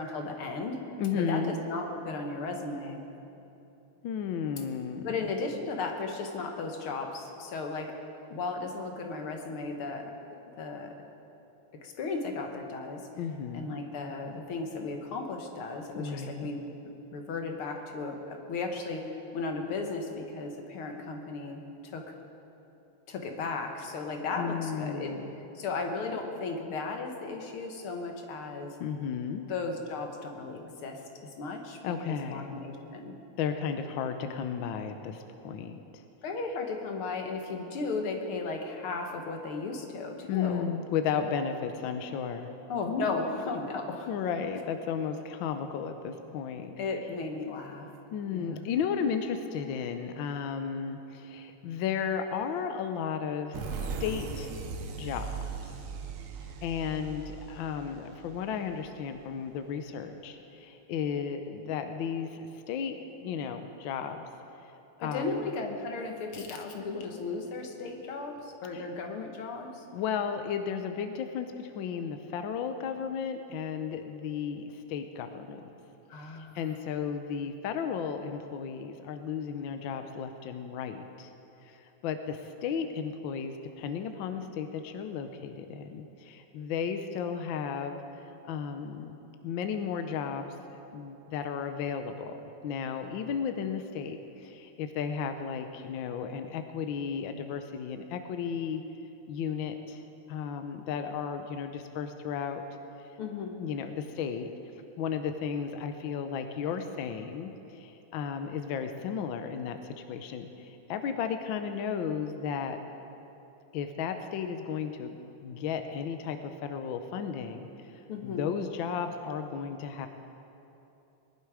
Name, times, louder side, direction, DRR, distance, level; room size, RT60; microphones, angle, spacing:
voice 1, 0.0-0.8 1.1-3.0 5.0-7.9 8.3-10.1 10.5-10.9 11.8-13.0 13.5-16.6 17.1-19.0 19.3-21.6 21.9-22.0 23.1-25.1 25.6-28.8 29.5-31.0 31.4-31.8 32.1-33.2 36.2-40.7 42.7-44.1 46.8-47.9 48.3-48.6 65.0-69.8 76.1-76.7 103.2-103.6 118.1-118.5, left 3 dB, 90° left, 3 dB, 2.2 m, -35 dB
voice 2, 1.0-1.5 4.0-5.3 13.1-13.8 16.0-16.5 24.4-25.3 28.8-29.4 31.8-32.6 33.4-36.0 40.2-42.5 44.1-46.7 48.1-54.5 54.9-55.5 56.6-64.3 64.6-64.7 65.0-65.5 68.7-68.9 69.9-75.7 76.2-81.3 81.6-89.2 89.4-98.8 99.3-100.0 100.3-102.6 103.0-103.1 103.6-104.5 105.0-112.8 113.7-120.1, left 7 dB, 75° left, 7 dB, 1.4 m, -34 dB
sound 1, 53.5-59.1, right 4 dB, 55° right, 0.9 m, -38 dB
21.0 x 11.5 x 4.9 m, 2.9 s
omnidirectional pair, 2.3 m